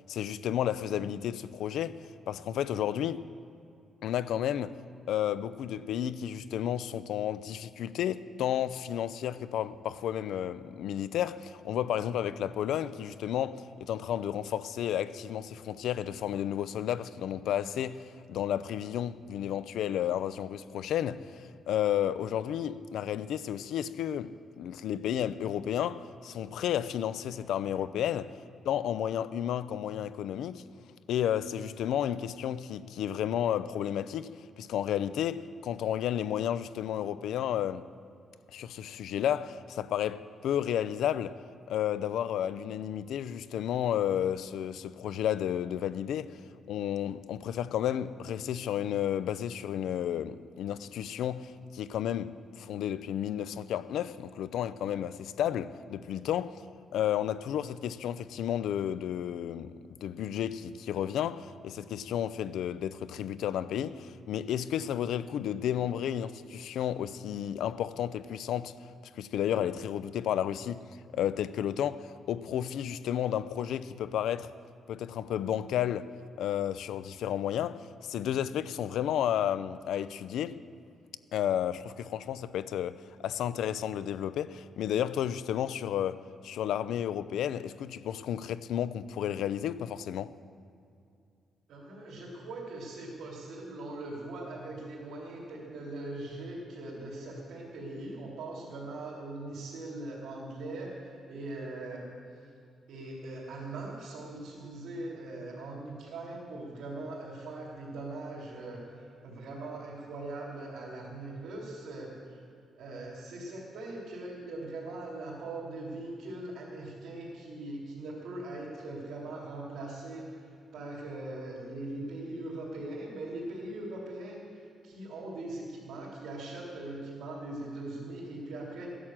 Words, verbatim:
c'est justement la faisabilité de ce projet. Parce qu'en fait, aujourd'hui, on a quand même euh, beaucoup de pays qui justement sont en difficulté, tant financière que par- parfois même euh, militaire. On voit par exemple avec la Pologne qui justement est en train de renforcer activement ses frontières et de former de nouveaux soldats parce qu'ils n'en ont pas assez dans la prévision d'une éventuelle euh, invasion russe prochaine. Euh, aujourd'hui, la réalité c'est aussi est-ce que les pays européens sont prêts à financer cette armée européenne, tant en moyens humains qu'en moyens économiques? Et euh, c'est justement une question qui, qui est vraiment euh, problématique, puisqu'en réalité, quand on regarde les moyens justement européens euh, sur ce sujet-là, ça paraît peu réalisable euh, d'avoir euh, à l'unanimité justement euh, ce, ce projet-là de, de valider. On, on préfère quand même rester sur une, euh, basé sur une, euh, une institution qui est quand même fondée depuis mille neuf cent quarante-neuf, donc l'OTAN est quand même assez stable depuis le temps. Euh, on a toujours cette question effectivement de, de, de budget qui, qui revient et cette question en fait de- d'être tributaire d'un pays. Mais est-ce que ça vaudrait le coup de démembrer une institution aussi importante et puissante, puisque d'ailleurs elle est très redoutée par la Russie, euh, telle que l'OTAN, au profit justement d'un projet qui peut paraître peut-être un peu bancal euh, sur différents moyens? C'est deux aspects qui sont vraiment à, à étudier. Euh, je trouve que franchement, ça peut être euh, assez intéressant de le développer. Mais d'ailleurs, toi, justement, sur, euh, sur l'armée européenne, est-ce que tu penses concrètement qu'on pourrait le réaliser ou pas forcément? Euh, Je crois que c'est possible. On le voit avec les moyens technologiques de certains pays. On passe vraiment aux missiles anglais et, euh, et euh, allemands qui sont utilisés euh, en Ukraine pour vraiment euh, faire des dommages euh, vraiment incroyables à l'armée russe. Euh, c'est certain qu'il y a vraiment l'apport de véhicules américains qui, qui ne peut être vraiment remplacé par euh, les, les pays européens, mais les pays européens qui ont des équipements, qui achètent de l'équipement des États-Unis et puis après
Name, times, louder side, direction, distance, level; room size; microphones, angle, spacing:
voice 1, 0.1-2.0 2.3-3.2 4.0-4.8 5.1-21.3 21.7-24.3 24.6-28.3 28.6-30.6 31.1-37.9 38.5-41.4 41.7-46.4 46.7-56.6 56.9-59.7 60.0-68.7 69.2-70.9 71.1-74.5 74.9-76.1 76.4-80.6 81.3-90.3, left 10 dB, 90° left, 0.5 m, -32 dB
voice 2, 91.7-102.1 102.9-108.8 109.2-112.4 112.7-128.9, right 2 dB, 75° right, 3.4 m, -41 dB
15.5 x 11.0 x 7.4 m
cardioid pair, 160°, 0 cm